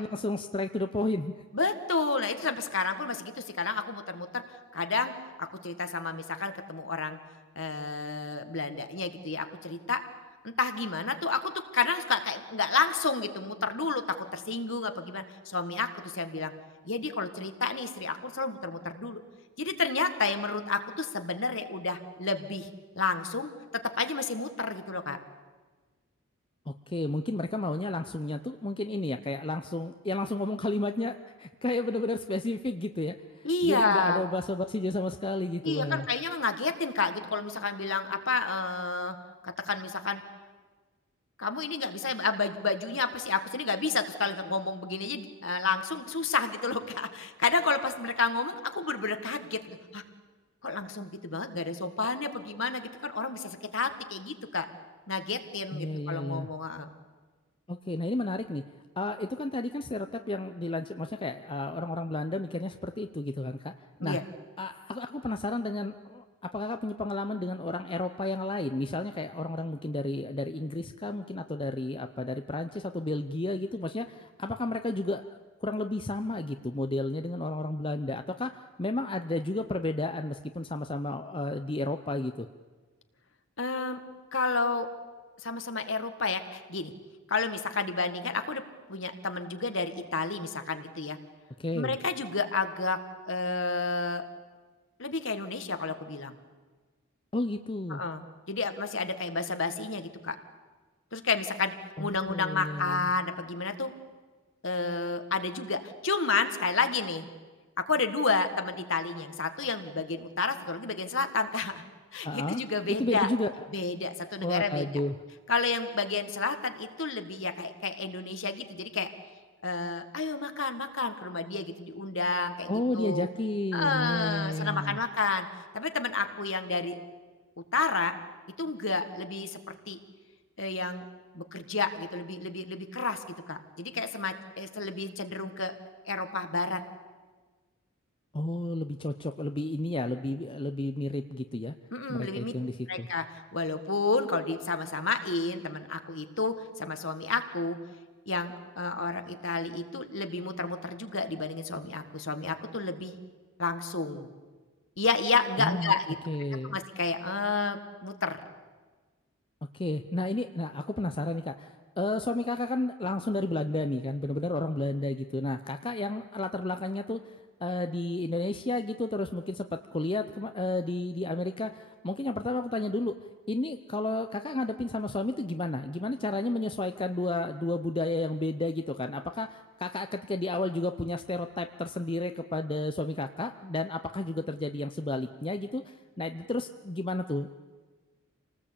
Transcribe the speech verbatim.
langsung straight to the point. Betul, nah itu sampai sekarang pun masih gitu sih. Kadang aku muter-muter, kadang aku cerita sama misalkan ketemu orang eh, Belandanya gitu ya, aku cerita entah gimana tuh, aku tuh kadang suka kayak nggak langsung gitu, muter dulu takut tersinggung apa gimana. Suami aku tuh saya bilang, ya dia kalau cerita nih istri aku selalu muter-muter dulu. Jadi ternyata yang menurut aku tuh sebenarnya udah lebih langsung, tetap aja masih muter gitu loh Kak. Oke, mungkin mereka maunya langsungnya tuh mungkin ini ya, kayak langsung ya langsung ngomong kalimatnya kayak benar-benar spesifik gitu ya. Iya. Jadi nggak ada basa-basinya sama sekali gitu. Iya kan, kayaknya ngagetin Kak gitu kalau misalkan bilang apa uh, katakan misalkan kamu ini nggak bisa baju bajunya apa sih, aku sini nggak bisa terus kalau ngomong begini aja uh, langsung susah gitu loh Kak. Kadang kalau pas mereka ngomong aku bener-bener kaget. Hah, kok langsung gitu banget, gak ada sopannya apa gimana gitu kan, orang bisa sakit hati kayak gitu Kak, ngagetin gitu iya, kalau iya. ngomong. Oke, nah ini menarik nih, uh, itu kan tadi kan stereotip yang dilancur, maksudnya kayak uh, orang-orang Belanda mikirnya seperti itu gitu kan Kak. Nah iya. uh, aku, aku penasaran dengan apakah Kak punya pengalaman dengan orang Eropa yang lain, misalnya kayak orang-orang mungkin dari dari Inggris Kak mungkin, atau dari apa dari Perancis atau Belgia gitu, maksudnya apakah mereka juga kurang lebih sama gitu modelnya dengan orang-orang Belanda, ataukah memang ada juga perbedaan meskipun sama-sama uh, di Eropa gitu? Um, kalau sama-sama Eropa ya, gini, kalau misalkan dibandingkan, aku udah punya temen juga dari Italia misalkan gitu ya, okay. Mereka juga agak uh, lebih kayak Indonesia kalau aku bilang. Oh gitu. Uh-uh. Jadi masih ada kayak basa-basinya gitu Kak. Terus kayak misalkan ngundang-ngundang okay. makan apa gimana tuh. Uh, ada juga, cuman sekali lagi nih, aku ada dua teman Italinya, yang satu yang di bagian utara, satu lagi bagian selatan Kak. Uh-huh. Itu juga beda, itu beda, juga. beda satu negara oh, beda. Kalau yang bagian selatan itu lebih ya kayak kayak Indonesia gitu, jadi kayak uh, ayo makan makan ke rumah dia gitu, diundang kayak oh, gitu. Oh diajakin. Uh, senang makan-makan. Tapi teman aku yang dari utara itu enggak, lebih seperti yang bekerja gitu, lebih lebih lebih keras gitu Kak. Jadi kayak semac- eh, lebih cenderung ke Eropa Barat. Oh, lebih cocok, lebih ini ya, lebih lebih mirip gitu ya. Mm-mm, mereka lebih mirip di situ. Mereka. Walaupun kalau disama-samain teman aku itu sama suami aku yang uh, orang Italia itu lebih muter-muter juga dibandingin suami aku. Suami aku tuh lebih langsung. Iya iya enggak oh, enggak gitu. Okay. Mereka tuh masih kayak uh, muter. Oke, nah ini, nah aku penasaran nih Kak, uh, suami kakak kan langsung dari Belanda nih kan, benar-benar orang Belanda gitu. Nah kakak yang latar belakangnya tuh uh, di Indonesia gitu, terus mungkin sempat kuliah uh, di di Amerika. Mungkin yang pertama aku tanya dulu, ini kalau kakak ngadepin sama suami tuh gimana? Gimana caranya menyesuaikan dua dua budaya yang beda gitu kan? Apakah kakak ketika di awal juga punya stereotip tersendiri kepada suami kakak, dan apakah juga terjadi yang sebaliknya gitu? Nah terus gimana tuh?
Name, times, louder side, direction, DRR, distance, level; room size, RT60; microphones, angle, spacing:
voice 1, 0.0-1.3 26.7-36.1 55.7-56.5 57.7-58.6 59.0-63.7 64.0-64.2 64.6-82.5 91.6-92.0 97.3-98.0 102.0-103.1 112.2-112.6 112.9-113.5 114.4-115.1 122.7-125.0 138.3-141.7 142.1-143.1 155.6-156.0 156.3-156.8 159.7-173.1 173.5-187.5, left 2 dB, 25° left, 8 dB, 0.7 m, -32 dB
voice 2, 1.5-4.4 4.7-5.1 5.4-7.2 7.6-10.0 10.4-16.5 16.8-19.2 19.6-22.7 23.0-23.5 24.0-25.2 33.4-34.2 35.6-39.2 39.4-40.2 41.4-50.0 50.6-54.7 55.1-56.9 64.0-64.2 83.6-84.0 84.3-84.9 85.4-86.9 87.3-88.6 88.9-91.2 91.7-93.0 93.3-94.2 95.0-96.3 97.9-100.4 101.1-103.9 104.6-107.3 107.9-111.8 112.1-113.3 113.7-114.9 115.5-119.1 119.6-123.3 123.7-125.5 125.7-127.0 127.7-128.1 128.6-130.0 130.6-131.0 131.3-133.2 133.5-135.7 136.1-136.8 141.9-142.5 142.9-147.8 148.3-153.1 153.6-154.3 155.0-156.2 156.7-158.4, left 4 dB, 65° left, 8 dB, 1.8 m, -30 dB
27.0 x 19.0 x 8.7 m, 1.3 s
head